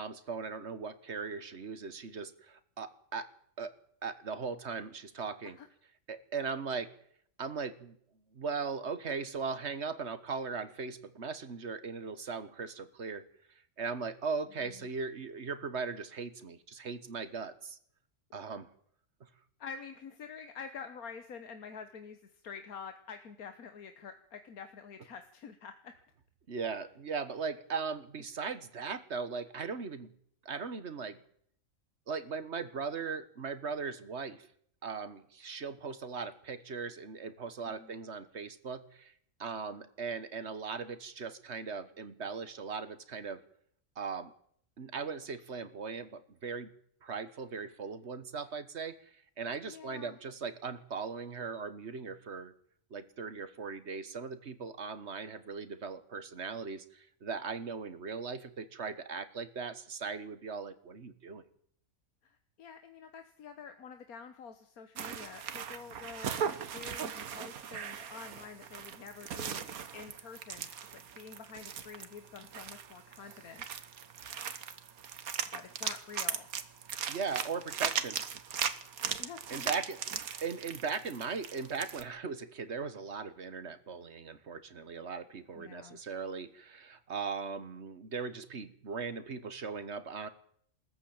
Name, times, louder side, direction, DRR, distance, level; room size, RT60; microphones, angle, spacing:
voice 1, 0.0-3.3 3.6-3.7 4.0-5.6 6.1-6.9 7.4-8.0 8.3-13.2 13.8-17.8 18.3-18.7 26.5-30.1 30.4-31.2 32.1-34.5 34.8-39.1 39.4-43.4 44.0-44.3 44.8-46.7 47.0-52.5 52.9-61.4 77.1-78.2 79.1-80.0 80.4-90.3, right 5 dB, 50° right, 12 dB, 1.6 m, -39 dB
voice 2, 19.6-25.9 37.6-37.9 49.7-50.2 62.2-73.6 75.5-76.5 79.2-79.7 85.5-86.0, left 6 dB, 90° left, 8 dB, 1.6 m, -48 dB
sound 1, 65.0-82.0, right 7 dB, 80° right, 1.6 m, -39 dB
22.0 x 14.0 x 8.7 m, 0.65 s
omnidirectional pair, 1.5 m